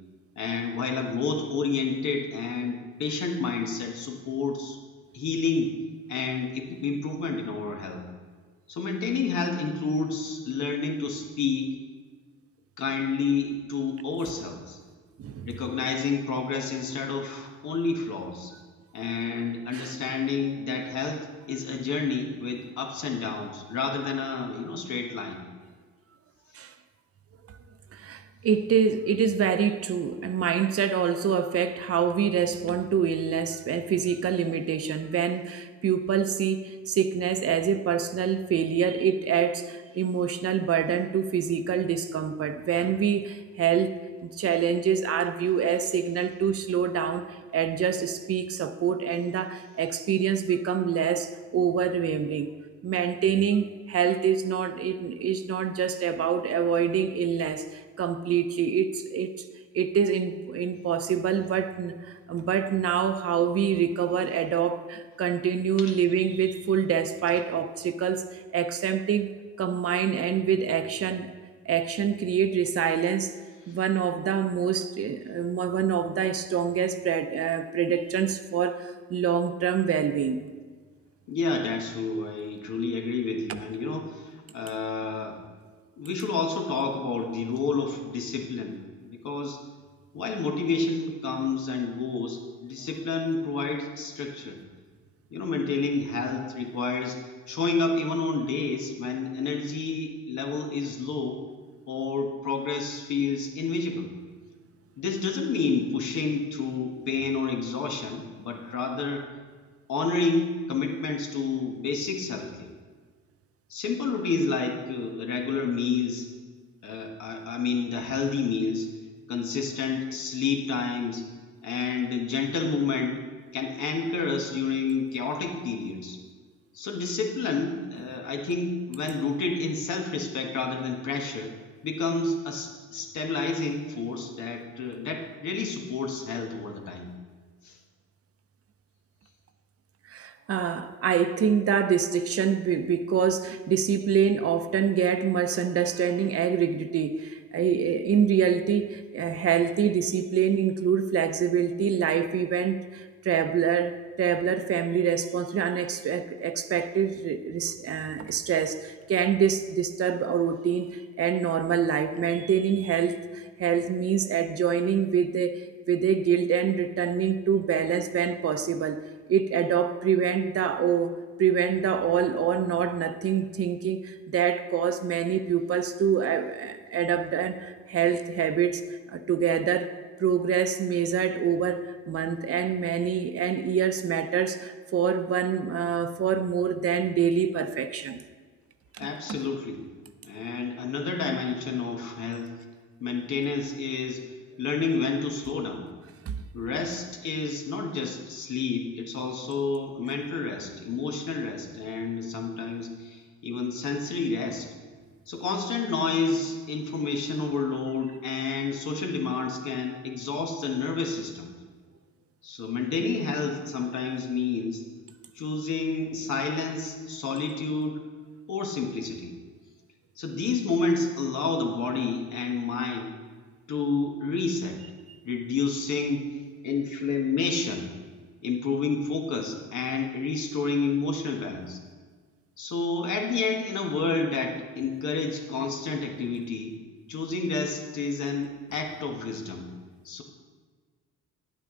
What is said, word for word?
And while a growth oriented and patient mindset supports healing and i- improvement in our health. So, maintaining health includes learning to speak kindly to ourselves, recognizing progress instead of only flaws, and understanding that health is a journey with ups and downs rather than a you know straight line. It is it is very true, and mindset also affect how we respond to illness and physical limitation. When people see sickness as a personal failure, it adds emotional burden to physical discomfort. When we health challenges are viewed as signal to slow down, adjust, speak, support, and the experience become less overwhelming. Maintaining health is not it is not just about avoiding illness completely. It's it's it is in, impossible, but but now how we recover, adopt, continue living with full despite obstacles, accepting combine and with action action create resilience. One of the most uh, one of the strongest pred, uh, predictions for long term well-being. Yeah, that's true. I truly agree with you. And you know, uh, we should also talk about the role of discipline because while motivation comes and goes, discipline provides structure. You know, maintaining health requires showing up even on days when energy level is low or progress feels invisible. This doesn't mean pushing through pain or exhaustion, but rather honoring commitments to basic self care. Simple routines like uh, regular meals, uh, I, I mean the healthy meals, consistent sleep times, and gentle movement can anchor us during chaotic periods. So, discipline, uh, I think, when rooted in self respect rather than pressure, becomes a s- stabilizing force that, uh, that really supports health over the time. Uh, I think the distinction be- because discipline often get misunderstanding as rigidity. I- In reality, uh, healthy discipline include flexibility, life event, traveler, traveler, family responsibility, unexpected uh, stress can dis- disturb our routine and normal life. Maintaining health health means adjoining with a with a guilt and returning to balance when possible. It adopt prevent the oh, prevent the all or not nothing thinking that cause many pupils to uh, adopt an health habits uh, together. Progress measured over month and many and years matters for one uh, for more than daily perfection. Absolutely. And another dimension of health maintenance is learning when to slow down. Rest is not just sleep, it's also mental rest, emotional rest, and sometimes even sensory rest. So, constant noise, information overload, and social demands can exhaust the nervous system. So, maintaining health sometimes means choosing silence, solitude, or simplicity. So, these moments allow the body and mind to reset, reducing inflammation, improving focus, and restoring emotional balance. So, at the end, in a world that encourage constant activity, choosing rest is an act of wisdom. So,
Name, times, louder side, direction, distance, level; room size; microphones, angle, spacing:
voice 1, 0.4-4.8 5.1-5.7 6.1-8.0 8.7-11.7 12.8-14.8 15.4-18.5 18.9-25.4 65.8-65.9 81.3-85.4 86.0-89.6 90.1-94.6 95.3-97.2 97.5-101.4 101.9-104.1 105.0-109.2 109.9-112.7 113.7-116.3 116.8-118.9 119.3-121.3 121.6-123.2 123.5-126.2 126.7-131.5 131.8-137.1 137.6-137.8 189.0-189.8 190.2-192.6 193.0-194.2 194.6-195.9 196.5-204.7 205.3-211.5 212.4-214.8 215.3-218.0 218.5-219.3 220.2-223.1 223.7-224.8 225.2-226.3 226.6-227.9 228.4-231.8 232.6-236.7 237.1-239.7 240.0-240.2, left 4 dB, 70° left, 1.5 m, -29 dB
voice 2, 15.2-15.5 19.7-20.0 26.5-26.7 27.9-52.5 52.8-59.5 59.7-62.0 62.3-69.3 69.6-71.3 71.7-73.3 73.7-80.5 140.1-169.0 169.3-171.1 171.4-179.9 180.2-188.2 189.0-189.1 196.3-196.4, right 8 dB, 50° right, 0.6 m, -26 dB
10.0 x 9.0 x 3.8 m
cardioid pair, 90°, 30 cm